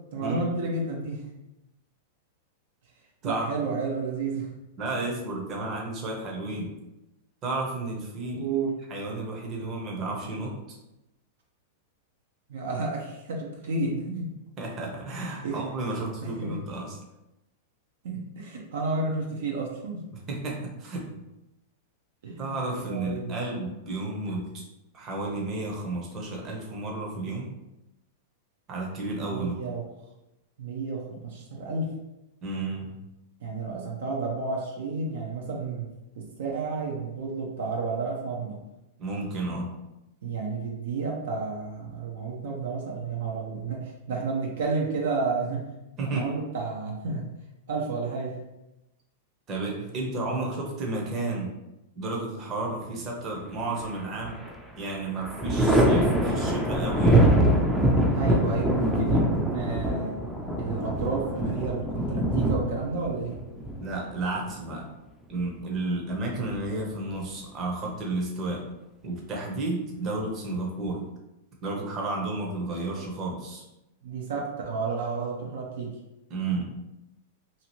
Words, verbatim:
طب معلومات كتيرة جدا دي. طب صح. حلو حلو لذيذ. لا اصبر، كمان عندي شوية حلوين. تعرف إن الفيل قول. الحيوان الوحيد اللي هو ما بيعرفش ينط؟ يا- أكيد عشان تخين. عمري ما شفت فيل بينط أصلا. أنا عمري ما شفت فيل أصلا. تعرف إن طيب. القلب بينبض حوالي مية وخمستاشر ألف مرة في اليوم؟ على الكبير أوي. مية و مية وخمستاشر ألف. امم يعني لو قسمتها على أربعة وعشرين، يعني مثلا في الساعة ينبض له بتاع أربعة آلاف نبضة. ممكن اه. يعني في الدقيقة بتاع أربعمية نبضة مثلا. يا نهار أبيض، ده ده احنا بنتكلم كده. احنا عمرنا بتاع ألف ولا حاجة. طب انت عمرك شفت مكان درجة الحرارة فيه ثابتة معظم العام؟ يعني ما فيش صيف وفي الشتاء قوي. أيوه أيوه، ممكن يكون آه، الأطراف اللي هي الأنتاركتيكا والكلام ده، ولا إيه؟ لا العكس بقى. م- الأماكن اللي هي في النص على خط الاستواء، وبالتحديد دولة سنغافورة، درجة الحرارة عندهم ما بتتغيرش خالص. دي ثابتة ولا ولا تروح ولا بتيجي؟ امم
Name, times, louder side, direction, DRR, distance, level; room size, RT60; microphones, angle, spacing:
voice 1, 0.1-1.3 3.2-4.5 8.3-8.7 12.5-14.3 15.4-15.7 16.2-16.6 18.0-20.0 22.2-23.4 29.3-29.8 30.6-31.9 33.4-35.9 36.2-38.6 40.2-45.7 46.0-47.3 47.7-48.4 50.3-50.6 58.1-60.2 60.6-63.4 74.0-76.0, right 4 dB, 75° right, -1 dB, 0.6 m, -31 dB
voice 2, 4.8-6.7 7.4-8.5 8.9-10.6 14.6-17.0 20.3-21.1 22.4-24.6 24.9-27.5 28.7-29.6 32.4-33.0 39.0-39.7 46.0-46.3 49.5-51.5 51.9-54.4 54.8-57.4 63.8-64.9 65.3-68.7 69.0-71.0 71.6-73.6 76.3-76.7, right 2 dB, 35° right, -1 dB, 0.8 m, -32 dB
Thunder, 53.8-54.5 54.9-64.5 66.0-66.8, right 1 dB, 5° right, 0.4 m, -24 dB
2.7 x 2.4 x 3.0 m, 0.94 s
hypercardioid pair, 125°, 0 cm